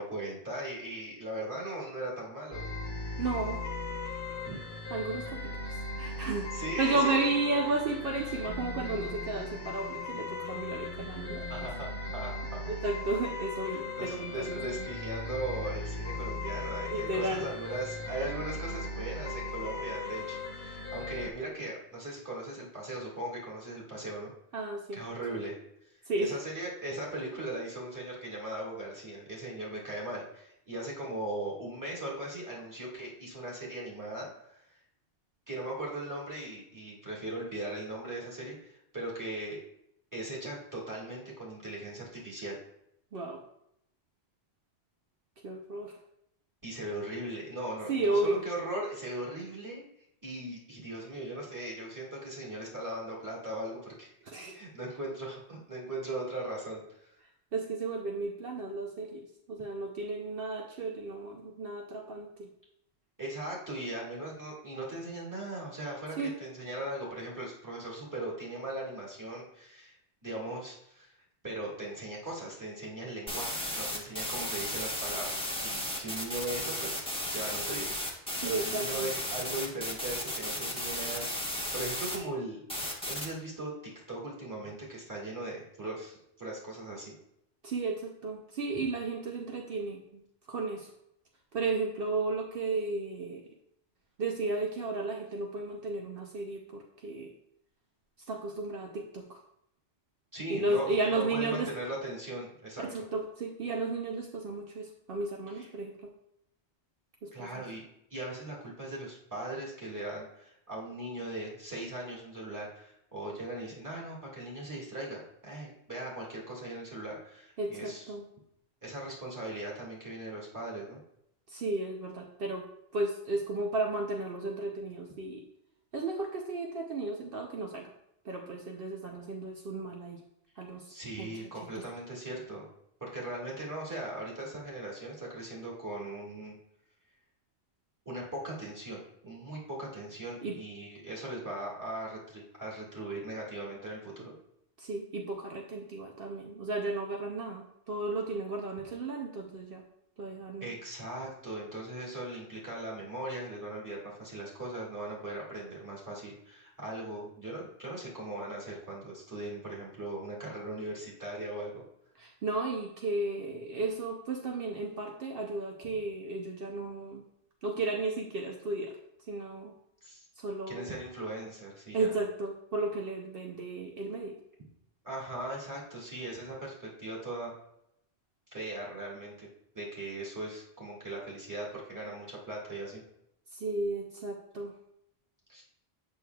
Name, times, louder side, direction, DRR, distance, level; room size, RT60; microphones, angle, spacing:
voice 1, 0.0-2.7 4.5-4.6 6.5-7.2 11.5-12.3 13.7-24.3 24.9-25.6 26.2-34.8 35.5-39.6 40.1-42.6 46.6-49.8 50.2-54.1 54.5-57.1 63.2-71.1 71.4-77.0 77.3-77.9 78.4-81.3 81.7-82.6 83.1-87.1 88.7-88.8 100.3-103.0 105.5-105.7 107.3-107.8 108.1-118.1 118.8-121.0 130.9-132.7 133.0-136.6 138.1-144.3 150.6-161.8 170.0-170.2 170.7-172.1 175.0-177.5 178.5-179.5 179.7-183.0 185.5-185.6, right 1 dB, 20° right, -5 dB, 1.8 m, -39 dB
sound 1, 2.5-21.3, left 2 dB, 65° left, 1.2 m, -38 dB
voice 2, 3.2-3.6 4.9-11.7 12.7-14.9 16.9-17.5 24.5-25.0 25.3-25.4 26.1-26.4 43.1-43.4 45.4-45.9 47.9-48.5 54.3-54.6 57.5-62.5 66.2-66.3 78.3-79.1 87.6-90.2 90.5-90.9 91.5-93.4 94.2-97.3 98.3-99.4 100.5-101.7 102.8-106.1 107.2-107.6 117.6-118.2 121.5-122.6 122.9-125.4 125.9-127.9 128.2-130.2 130.6-130.9 131.2-131.4 131.7-131.8 140.4-140.6 144.8-149.8 150.2-150.7 162.2-167.2 167.6-168.9 169.3-169.7 170.4-170.9 171.9-174.4 183.5-184.7, right 2 dB, 65° right, 1 dB, 0.9 m, -33 dB
sound 2, 73.3-82.2 82.7-83.3, left 1 dB, 5° left, 1.0 m, -34 dB
8.4 x 6.2 x 2.3 m, 0.77 s
omnidirectional pair, 1.0 m